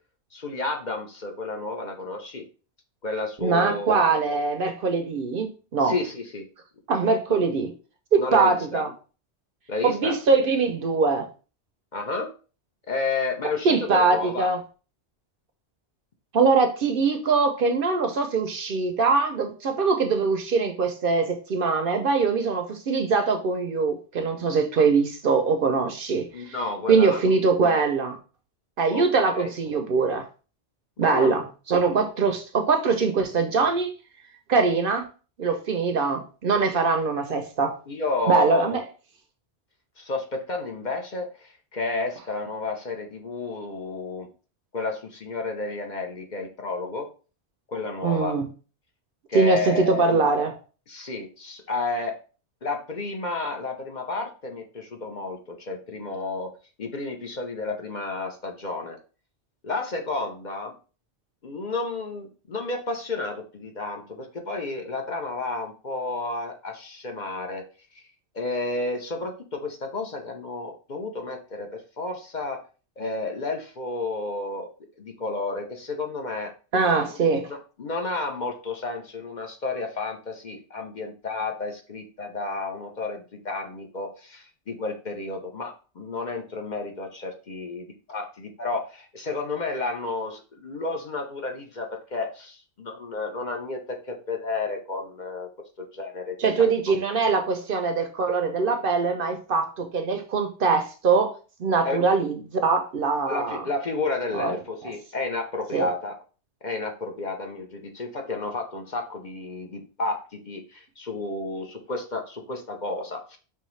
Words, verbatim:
Sugli Addams, quella nuova la conosci? Quella Ma su... quale? Mercoledì? Sì, No. sì, sì. Ah, mercoledì. Non l'hai vista? Simpatica. L'hai Ho vista? visto i primi due. Ah, eh, ma è uscita quella nuova? Simpatica. Allora ti dico che non lo so se è uscita, do- sapevo che doveva uscire in queste settimane, ma io mi sono fossilizzata con You, che non so se tu hai visto o conosci. No, quella Quindi ho no. finito quella. Eh, You te Ok. la consiglio pure. Bella. Sono quattro, o quattro o cinque stagioni, carina, l'ho finita, non ne faranno una sesta. Io Bella, a me. sto aspettando invece che esca la nuova serie T V, quella sul Signore degli Anelli, che è il prologo, quella nuova, Mm. Sì, ne ho sentito che parlare. sì, s- eh, la prima, la prima parte mi è piaciuto molto, cioè il primo- i primi episodi della prima stagione. La seconda non, non mi ha appassionato più di tanto, perché poi la trama va un po' a, a scemare. E soprattutto questa cosa che hanno dovuto mettere per forza eh, l'elfo di colore, che secondo me Ah, sì. no- non ha molto senso in una storia fantasy ambientata e scritta da un autore britannico di quel periodo, ma non entro in merito a certi dibattiti, però secondo me l'hanno, lo snaturalizza perché non, non ha niente a che vedere con eh, questo genere Cioè di tu dici non è la questione del colore della pelle, ma il fatto che nel contesto è snaturalizza la, fi- la... la figura Ah, dell'elfo, eh sì, è sì, sì. inappropriata. È inappropriata a mio giudizio. Infatti hanno fatto un sacco di dibattiti su, su questa, su questa cosa.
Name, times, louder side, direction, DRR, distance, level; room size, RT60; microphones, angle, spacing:
voice 1, 0.3-2.4 3.0-4.0 5.8-6.4 7.3-7.4 8.2-8.8 9.7-10.1 11.9-12.3 12.9-14.5 26.3-27.2 28.9-29.5 31.0-31.4 37.9-38.8 40.0-44.3 44.7-47.1 47.7-48.3 49.3-50.1 50.9-52.2 52.6-56.5 56.8-59.0 59.6-60.7 61.4-67.6 68.3-72.6 73.0-74.7 75.0-76.5 77.0-77.1 77.4-95.5 95.9-96.3 101.8-102.0 103.3-106.2 106.6-110.2 110.5-113.4, left 3 dB, 45° left, 3 dB, 0.8 m, -31 dB
voice 2, 3.4-5.9 6.9-7.7 8.1-8.9 9.8-11.3 13.6-14.6 16.3-26.6 26.9-28.2 28.8-30.2 31.0-33.9 34.5-35.0 35.4-37.8 38.3-38.8 48.0-48.5 49.3-50.6 76.7-77.5 96.4-101.3 101.6-103.6 104.3-104.5 105.7-105.9, right 4 dB, 60° right, 6 dB, 0.7 m, -22 dB
5.5 x 2.9 x 3.1 m, 0.36 s
omnidirectional pair, 1.1 m